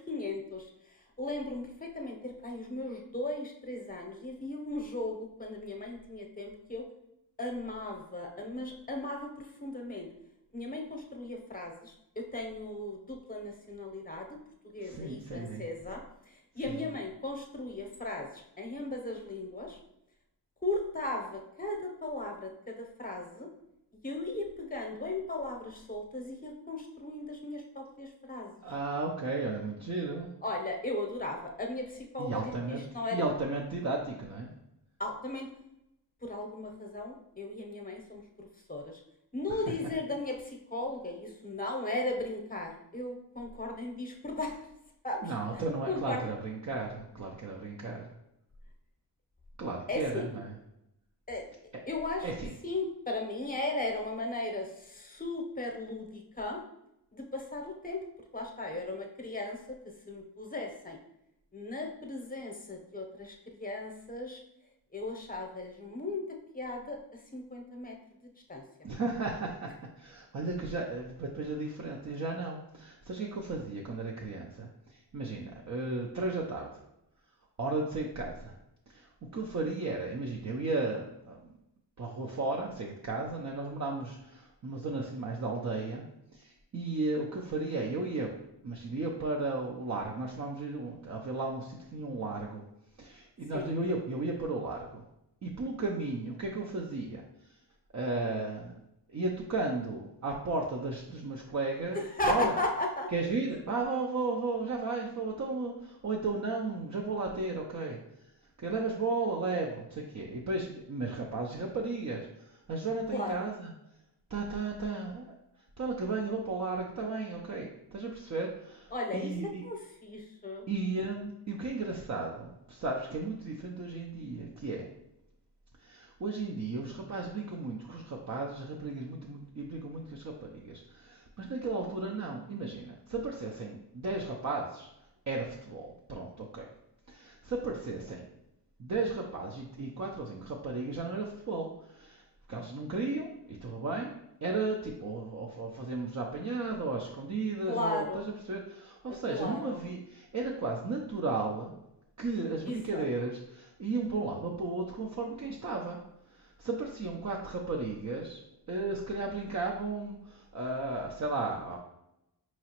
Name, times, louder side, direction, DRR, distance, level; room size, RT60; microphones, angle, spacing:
voice 1, 0.0-6.9 7.4-10.1 10.5-14.4 14.6-19.8 20.6-23.5 24.0-28.8 30.4-33.2 35.0-35.5 36.2-39.0 39.3-44.6 45.0-45.3 45.9-46.2 49.9-50.3 51.3-51.4 51.9-52.3 52.6-56.6 57.1-58.0 58.3-59.8 60.1-61.0 61.5-64.4 64.9-67.0 67.3-67.9 68.5-68.6 93.5-93.7 101.9-103.1 113.1-113.4 118.9-120.6 147.7-148.2 149.1-149.8 152.6-153.1, left 2 dB, 20° left, 2 dB, 0.8 m, -36 dB
voice 2, 14.8-15.6 16.7-16.8 28.6-30.3 32.2-32.8 33.1-34.5 39.5-39.6 45.2-48.1 49.6-50.5 52.2-52.5 68.8-74.7 75.1-76.7 77.6-78.6 78.9-81.4 82.0-86.1 86.3-88.3 88.6-92.6 93.0-95.0 95.4-97.2 97.9-98.7 99.1-102.0 102.3-102.5 103.1-108.0 108.6-113.7 114.3-115.3 115.8-119.6 120.7-124.9 125.8-134.9 135.3-136.7 137.1-138.3 138.8-142.2 142.5-144.1 144.4-151.7 152.2-156.0 156.3-158.4 158.7-161.8, right 3 dB, 45° right, -1 dB, 0.6 m, -34 dB
4.7 x 3.0 x 2.9 m, 0.82 s
wide cardioid pair, 80°, 41 cm